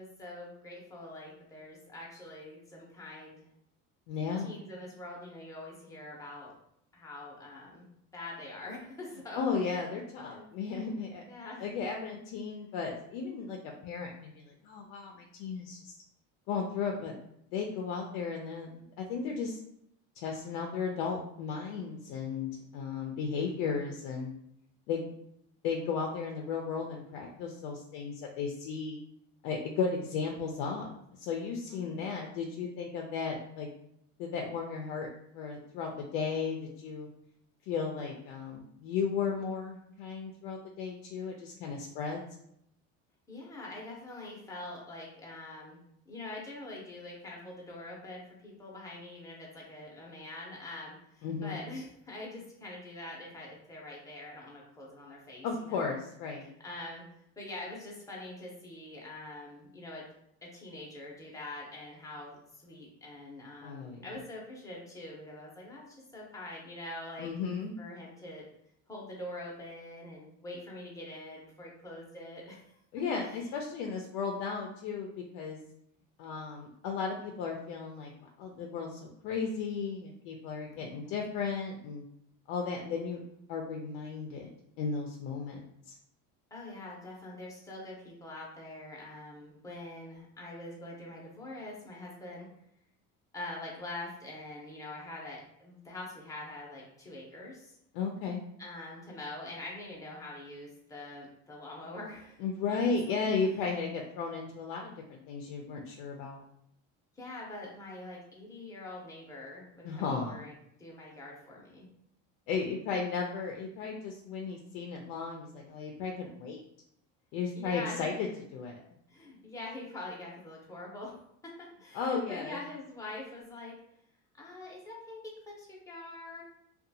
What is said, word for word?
So grateful, like, there's actually some kind Yeah. teens in this world, you know, you always hear about how, um, bad they are, so Oh, yeah, they're tough, man, yeah. Yeah. Like, having a teen but even, like, a parent can be like, "Oh, wow, my teen is just going through it," but they go out there and then I think they're just testing out their adult minds and, um, behaviors, and they they go out there in the real world and practice those things that they see, uh, good examples of. So you've seen Mhm. that. Did you think of that, like, did that warm your heart for throughout the day? Did you feel like, um, you were more kind throughout the day too? It just kinda spreads? Yeah, I definitely felt like, um, you know, I generally do, like, kind of hold the door open for people behind me, even if it's, like, a a man, um, Mhm. but I just kinda do that if I if they're right there, I don't wanna close it on their face, Of you know? course, right. Um, but yeah, it was just funny to see, um, you know, a a teenager do that and how sweet and, Oh, um, I yeah. was so appreciative too because I was like, "That's just so kind," you know, like, Mhm. for him to hold the door open and wait for me to get in before he closed it. Yeah, especially in this world now too, because, um, a lot of people are feeling like, "Wow, the world's so crazy and people are getting different," and all that, and then you are reminded in those moments. Oh, yeah, definitely. There's still good people out there. Um, when I was going through my divorce, my husband, uh, like, left and, you know, I had a the house we had had, like, two acres, Okay. um, to mow, and I didn't even know how to use the the lawnmower, Right, honestly. yeah, you probably had to get thrown into a lot of different things you weren't sure about. Yeah, but my, like, eighty-year-old neighbor would come Aw. over and do my yard for me. Eh, he probably never he probably just when he's seen it long, he's like, "Oh, you probably couldn't wait." He was probably Yeah, he excited to do it. yeah, he probably yeah, 'cause it looked horrible. Oh, But, yeah. yeah, his wife was like, "Uh, is it okay if he clips your yard?"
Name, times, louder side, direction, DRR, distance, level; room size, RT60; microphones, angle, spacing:
voice 1, 0.0-3.4 4.4-6.5 6.9-7.9 8.1-9.4 9.9-10.0 10.3-10.5 11.2-11.7 31.7-32.1 43.3-45.8 46.1-55.8 56.6-57.0 57.4-60.1 60.4-67.3 67.8-68.5 68.9-72.8 80.7-81.2 86.5-92.5 93.3-97.8 98.6-102.4 102.7-103.3 107.2-111.9 117.5-118.2 119.1-121.1 121.4-123.8 124.4-126.4, left 2 dB, 10° left, -4 dB, 0.7 m, -44 dB
voice 2, 4.1-4.5 9.3-11.2 11.6-15.9 16.5-17.2 17.5-18.7 19.0-19.6 20.2-24.3 24.9-25.1 25.6-29.0 29.4-30.8 31.2-33.7 34.2-35.1 35.3-37.1 37.7-42.2 51.2-51.6 55.4-56.5 63.6-64.0 67.2-67.7 72.9-75.6 76.2-78.1 78.4-82.0 82.5-83.2 83.5-84.5 84.8-86.0 97.9-98.4 102.4-106.4 109.8-110.4 112.5-116.6 117.3-118.8 121.9-122.6, left 5 dB, 80° left, 0 dB, 0.5 m, -35 dB
2.6 x 2.3 x 2.7 m, 0.73 s
cardioid pair, 130°, 34 cm